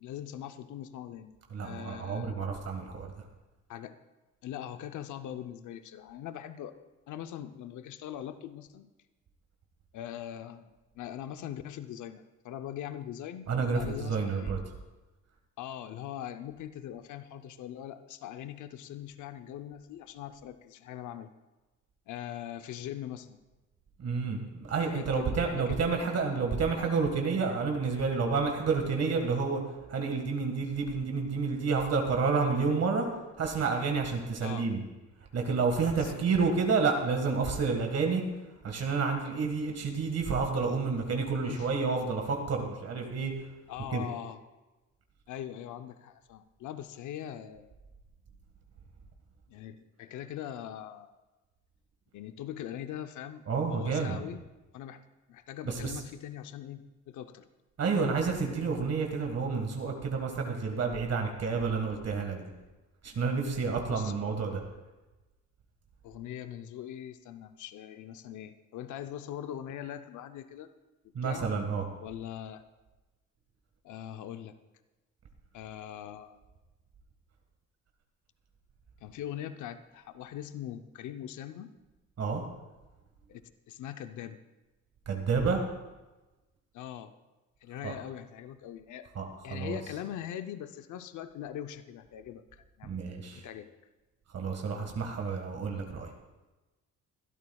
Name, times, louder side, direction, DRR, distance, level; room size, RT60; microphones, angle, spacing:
voice 1, 0.0-1.4 1.6-2.4 3.7-4.0 4.4-6.7 7.1-8.9 9.9-14.7 15.6-21.3 22.1-23.4 24.9-25.8 34.4-34.7 35.9-36.2 41.3-41.7 43.7-44.4 45.3-47.7 49.5-51.1 52.1-54.4 54.7-55.0 55.3-57.5 63.9-64.3 66.0-70.7 71.2-71.5 72.0-72.6 73.8-74.6 75.5-76.4 79.0-81.7 83.3-83.4 83.7-84.4 86.7-87.1 87.6-89.1 89.4-93.7, left 11 dB, 75° left, 10 dB, 0.7 m, -41 dB
voice 2, 1.5-3.1 13.5-14.6 24.0-29.6 29.9-33.1 33.4-34.8 35.3-38.2 38.6-43.5 43.9-44.0 53.5-54.2 55.7-56.0 57.8-62.5 63.0-64.6 71.1-71.8 82.2-82.4 85.1-85.6 87.8-88.0 89.2-89.8 92.8-93.4 94.3-96.1, right 4 dB, 55° right, 3 dB, 1.7 m, -29 dB
21.0 x 13.0 x 2.3 m, 1.1 s
cardioid pair, 90°, 30 cm